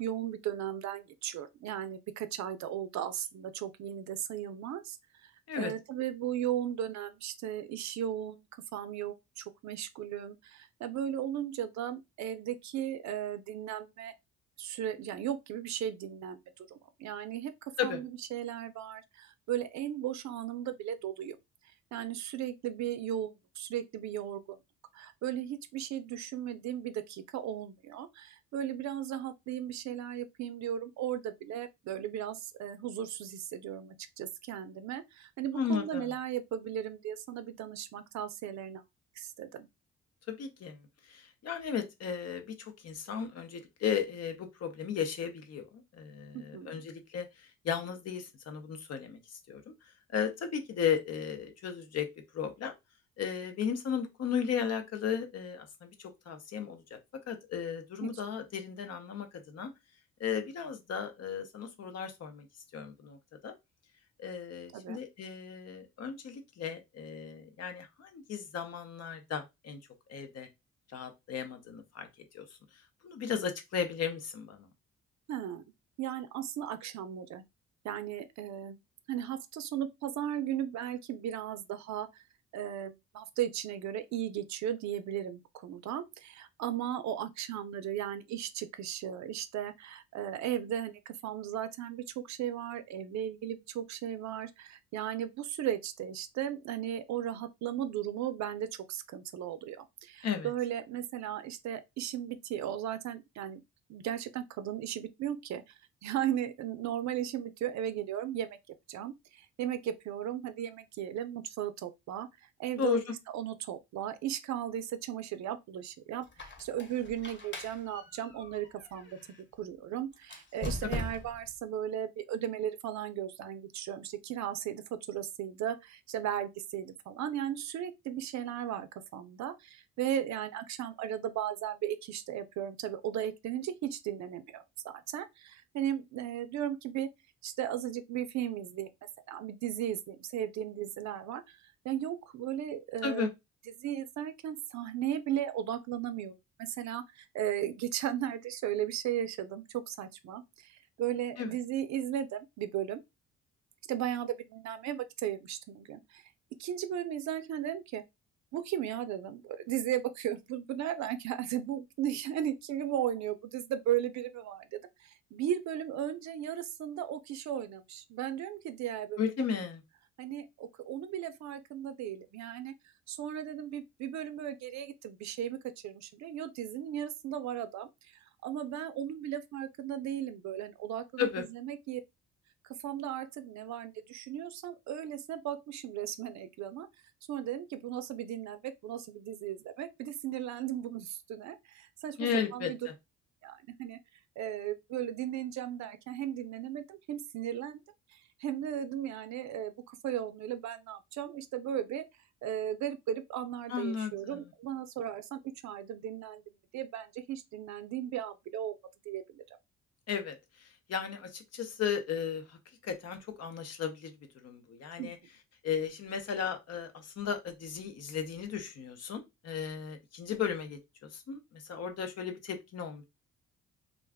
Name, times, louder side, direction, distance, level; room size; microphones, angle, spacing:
voice 1, 0.0-5.0 5.2-5.3 5.6-8.4 8.7-14.1 14.6-16.4 16.7-17.5 17.8-21.4 21.9-24.6 24.9-38.8 39.2-39.7 46.3-46.8 58.0-58.1 64.7-65.0 75.3-75.6 76.0-77.4 77.8-78.8 79.1-82.1 82.5-103.6 103.9-105.6 106.0-108.6 108.9-112.3 112.6-113.0 113.3-119.2 119.6-137.1 137.4-138.9 139.3-141.6 141.8-143.3 143.8-153.0 153.9-156.2 156.6-158.0 158.5-169.2 170.2-172.7 173.1-177.9 178.4-182.0 182.8-186.9 187.3-192.8 193.4-194.0 194.4-197.8 198.4-202.1 202.4-206.4 206.7-208.7 209.1-209.4 215.0-215.1, right 11 dB, 65° right, 0.5 m, -36 dB
voice 2, 35.5-36.1 40.3-52.1 52.3-52.7 53.2-57.0 57.3-59.7 60.2-62.5 62.7-63.2 63.4-63.5 64.2-69.8 70.1-70.5 70.9-72.4 72.7-74.7 100.2-100.5 112.8-113.1 120.9-121.0 143.0-143.3 151.4-151.5 169.2-169.8 181.2-181.4 192.2-192.9 203.7-204.5 210.1-215.2 215.6-223.0, left 7 dB, 55° left, 0.7 m, -35 dB
Squeak, 116.2-119.4 120.2-121.5, left 2 dB, 35° left, 1.0 m, -41 dB
2.4 x 2.3 x 3.4 m
cardioid pair, 90°, 30 cm